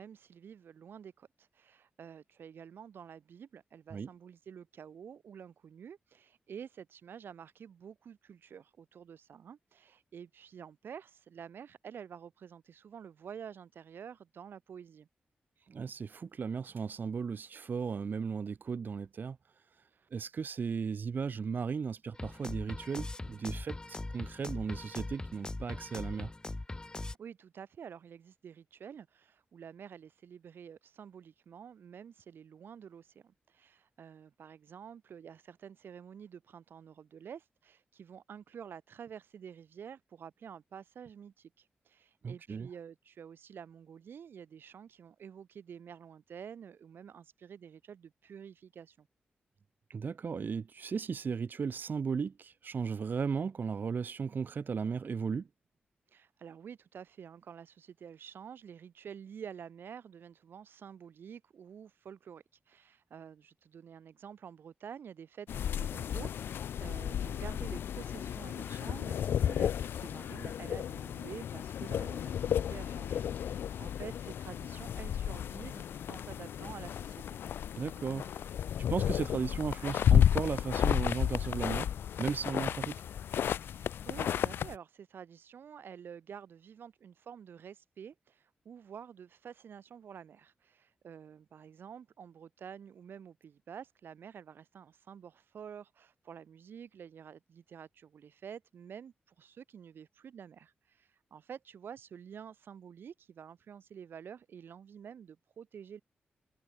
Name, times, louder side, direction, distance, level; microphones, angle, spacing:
voice 1, 0.0-15.1 27.2-49.1 56.1-77.4 83.6-106.0, right 7 dB, 80° right, 1.2 m, -49 dB
voice 2, 15.7-19.4 20.1-26.3 42.2-42.7 49.9-55.5 77.7-78.4 78.9-83.0, right 6 dB, 60° right, 0.8 m, -36 dB
sound 1, 22.1-27.1, left 2 dB, 20° left, 0.6 m, -40 dB
sound 2, 65.5-84.8, left 9 dB, 90° left, 0.5 m, -32 dB
sound 3, 81.2-81.7, left 4 dB, 50° left, 4.4 m, -64 dB
cardioid pair, 60°, 4 cm